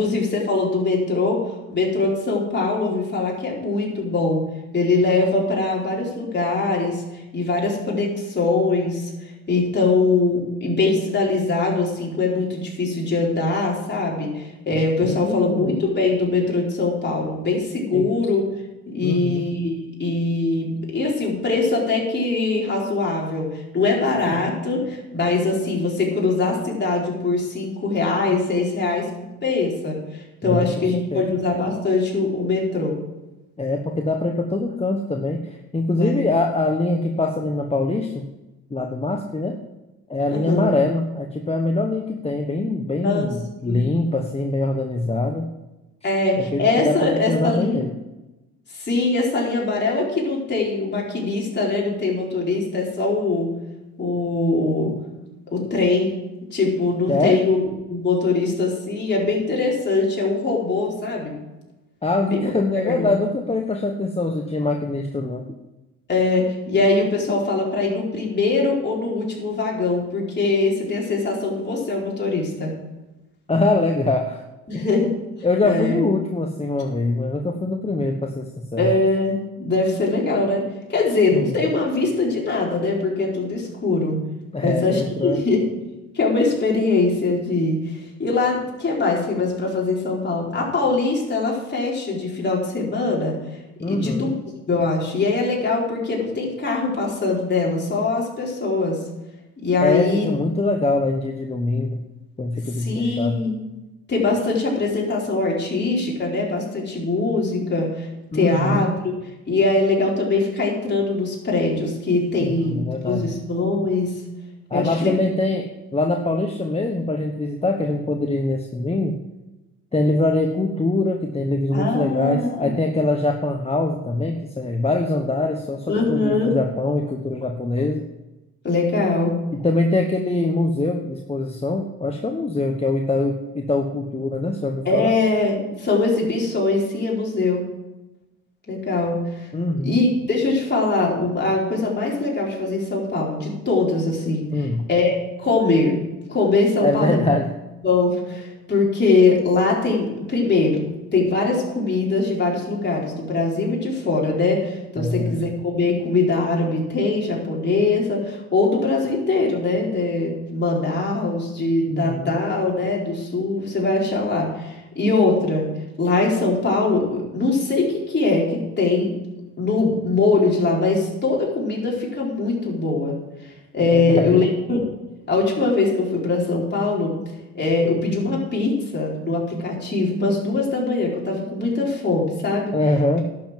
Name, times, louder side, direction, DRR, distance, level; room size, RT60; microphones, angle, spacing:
voice 1, 0.0-4.4 4.7-9.1 9.5-18.4 18.8-29.1 29.4-33.0 36.0-36.2 40.3-40.7 43.0-43.4 43.6-43.8 46.0-47.8 48.7-53.5 54.0-55.0 55.5-56.2 56.5-57.6 57.9-61.4 62.3-62.5 62.8-63.1 66.1-72.7 74.7-75.2 75.6-75.9 78.8-84.2 84.6-85.7 86.1-93.4 93.9-94.3 94.7-99.0 99.6-100.3 102.8-103.6 104.1-108.1 108.3-108.9 109.5-112.8 113.1-114.1 114.7-115.2 121.7-122.7 125.9-126.6 128.6-129.4 134.8-137.7 138.7-139.5 139.8-146.0 146.3-147.3 147.8-165.7 166.0-169.1 169.6-173.2 173.7-174.9 175.3-177.2 177.5-182.7, left 3 dB, 35° left, -3 dB, 4.5 m, -22 dB
voice 2, 15.0-15.8 17.9-18.0 19.0-19.5 24.3-24.4 30.5-30.7 31.1-31.2 33.6-38.3 38.7-39.6 40.1-45.5 46.4-47.9 57.1-57.4 62.0-65.5 73.5-74.4 74.7-75.1 75.4-78.9 81.3-81.5 84.5-85.4 93.8-94.3 99.8-102.0 102.4-103.4 108.3-108.9 112.4-113.3 114.7-119.1 119.9-128.0 129.5-135.1 139.5-140.0 144.5-144.9 146.8-147.5 155.0-155.4 161.8-162.4 173.9-174.4 182.7-183.2, left 2 dB, 20° left, 3 dB, 1.2 m, -23 dB
11.5 x 7.1 x 7.8 m, 1.0 s
cardioid pair, 90°, 30 cm